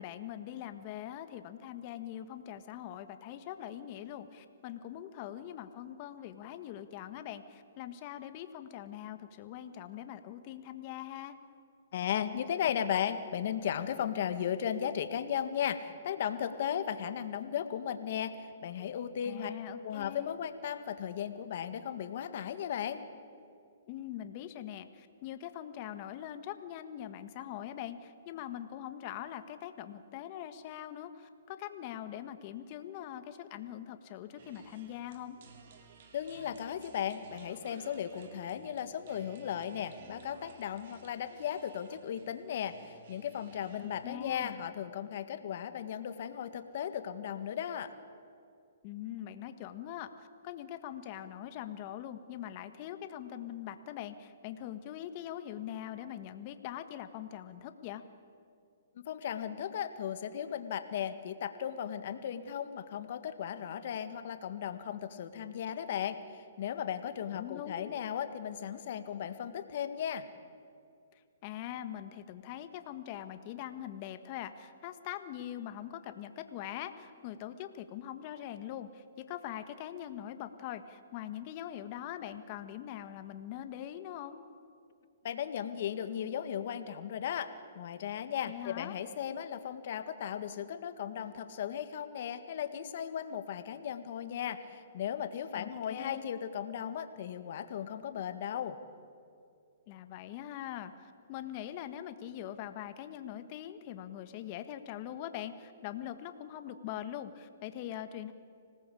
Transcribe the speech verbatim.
Bạn mình đi làm về á, thì vẫn tham gia nhiều phong trào xã hội và thấy rất là ý nghĩa luôn. Mình cũng muốn thử nhưng mà phân vân vì quá nhiều lựa chọn á bạn. Làm sao để biết phong trào nào thực sự quan trọng để mà ưu tiên tham gia ha? À, như thế này nè bạn, bạn nên chọn cái phong trào dựa trên giá trị cá nhân nha, tác động thực tế và khả năng đóng góp của mình nè. Bạn hãy ưu tiên hoạt À, động phù hợp với ok. mối quan tâm và thời gian của bạn để không bị quá tải nha bạn. Ừm, mình biết rồi nè. Nhiều cái phong trào nổi lên rất nhanh nhờ mạng xã hội á bạn, nhưng mà mình cũng không rõ là cái tác động thực tế nó ra sao nữa. Có cách nào để mà kiểm chứng ờ, cái sức ảnh hưởng thật sự trước khi mà tham gia không? Đương nhiên là có chứ bạn, bạn hãy xem số liệu cụ thể như là số người hưởng lợi nè, báo cáo tác động hoặc là đánh giá từ tổ chức uy tín nè. Những cái phong trào minh Được bạch đó nha, nha. họ thường công khai kết quả và nhận được phản hồi thực tế từ cộng đồng nữa đó. Ừm, bạn nói chuẩn á. Có những cái phong trào nổi rầm rộ luôn nhưng mà lại thiếu cái thông tin minh bạch đó bạn. Bạn thường chú ý cái dấu hiệu nào để mà nhận biết đó chỉ là phong trào hình thức vậy? Phong trào hình thức á, thường sẽ thiếu minh bạch nè, chỉ tập trung vào hình ảnh truyền thông mà không có kết quả rõ ràng hoặc là cộng đồng không thực sự tham gia đó bạn. Nếu mà bạn có trường hợp Cũng cụ thể đúng. nào á, thì mình sẵn sàng cùng bạn phân tích thêm nha. À, mình thì từng thấy cái phong trào mà chỉ đăng hình đẹp thôi à, hashtag nhiều mà không có cập nhật kết quả, người tổ chức thì cũng không rõ ràng luôn, chỉ có vài cái cá nhân nổi bật thôi. Ngoài những cái dấu hiệu đó, bạn còn điểm nào là mình nên để ý nữa không? Bạn đã nhận diện được nhiều dấu hiệu quan trọng rồi đó. Ngoài ra Vậy nha, thì bạn hả? hãy xem á, là phong trào có tạo được sự kết nối cộng đồng thật sự hay không nè, hay là chỉ xoay quanh một vài cá nhân thôi nha. Nếu mà thiếu phản hồi hai Ok, chiều từ cộng đồng á, thì hiệu quả thường không có bền đâu. là vậy ha. Mình nghĩ là nếu mà chỉ dựa vào vài cá nhân nổi tiếng thì mọi người sẽ dễ theo trào lưu á bạn, động lực nó cũng không được bền luôn. Vậy thì ờ, truyền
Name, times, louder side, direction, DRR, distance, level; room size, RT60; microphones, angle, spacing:
voice 1, 0.0-11.3 19.2-20.3 23.9-35.4 43.8-44.6 48.8-58.0 67.3-68.0 71.4-84.4 88.5-89.0 95.6-96.3 99.9-108.3, left 11 dB, 40° left, 10 dB, 1.6 m, -42 dB
voice 2, 11.9-19.5 19.8-23.0 36.1-47.9 59.1-70.3 85.2-87.5 87.8-98.8, left 9 dB, 55° left, 9 dB, 1.8 m, -36 dB
sound 1, 34.4-44.1, right 5 dB, 55° right, 2.9 m, -56 dB
26.0 x 18.5 x 8.5 m, 2.4 s
hypercardioid pair, 145°, 0 cm